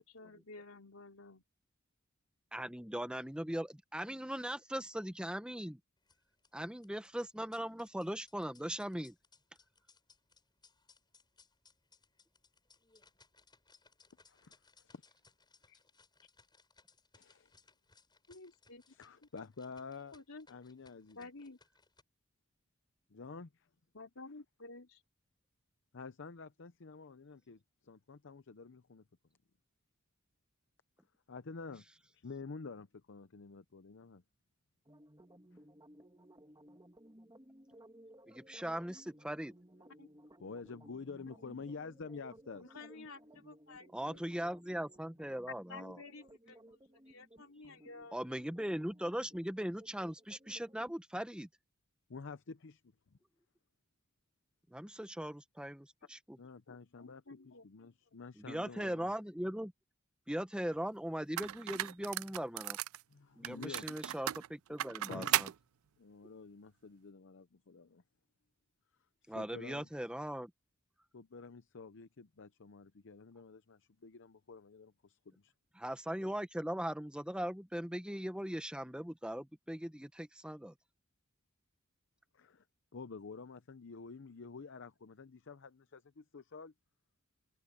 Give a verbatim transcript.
چرا بیارم بالا؟ امین دان امینو بیار. امین اونو نفرستادی که. امین امین بفرست من برم اونو فالوش کنم. داش امین نیستی؟ به به کجا؟ امین عزیز فرید جان. حسن نیستش؟ حسن رفتن سینما. نمیدونم که سانتران تموم شده، داره میره خونه فکر کنم. البته نه مهمون دارم فکر کنم که نمیاد بالا. اینم هست. میگه پیش هم نیستید فرید. بابا عجب گویی داره میخوره. من یزدم یه هفته است. میخوایم این هفته با فرید آه تو یزدی اصلا تهران. آه بریم دیگه. مسئولیت هم میگه آه میگه بهنود داداش، میگه بهنود چند روز پیش پیشت نبود فرید. اون هفته پیش بود. همین سه چهار روز پنج روز پیش بود. نه پنج شنبه هفته پیش بود. من من بیا تهران یه روز. بیا تهران اومدی بگو یه روز بیام اونور منم. بیا بشینیم چهار تا پیک بزنیم با اصلا. آره من خیلی زدم عرق می‌خوره. آره بیا تهران. تو برم این ساقیه که بچه‌ها معرفی کردن برام ازش مشروب بگیرم بخورم. مگه دارم کس خود میشه. حسن یهو کلاب حرومزاده قرار بود بهم بگه، یه بار یه شنبه بود قرار بود بگه دیگه تکس نداد. بابا به قرآن مثلا یهویی میگه یهویی عرق خور. مثلا دیشب حد نشسته تو سوشال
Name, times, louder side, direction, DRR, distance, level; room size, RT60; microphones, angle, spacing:
voice 1, 0.0-1.4 18.3-18.8 20.1-20.5 21.1-21.6 23.9-25.0 40.0-40.1 42.6-44.2 45.7-46.8 47.0-48.2 57.0-57.7, left 3 dB, 85° left, 3.1 m, -52 dB
voice 2, 2.5-5.8 6.5-9.1 38.3-39.5 43.9-46.0 48.1-51.5 54.7-56.4 58.4-59.7 60.3-62.8 63.4-65.5 69.3-70.5 75.8-80.7, equal, 5° right, 1.0 m, -39 dB
sound 1, 6.0-22.0, left 4 dB, 20° left, 7.3 m, -67 dB
voice 3, 17.1-17.5 18.9-20.2 20.5-21.2 23.1-23.5 25.9-29.0 31.3-31.8 32.1-34.2 40.4-42.7 52.1-52.8 56.4-59.1 63.1-64.1 65.1-65.4 66.0-68.0 69.2-69.9 71.1-75.5 82.3-82.6 82.9-86.7, left 4 dB, 65° left, 0.7 m, -49 dB
sound 2, 34.9-51.0, right 1 dB, 20° right, 3.1 m, -59 dB
sound 3, 60.7-60.8 61.4-63.0 63.4-65.6, right 13 dB, 85° right, 0.4 m, -36 dB
open air
head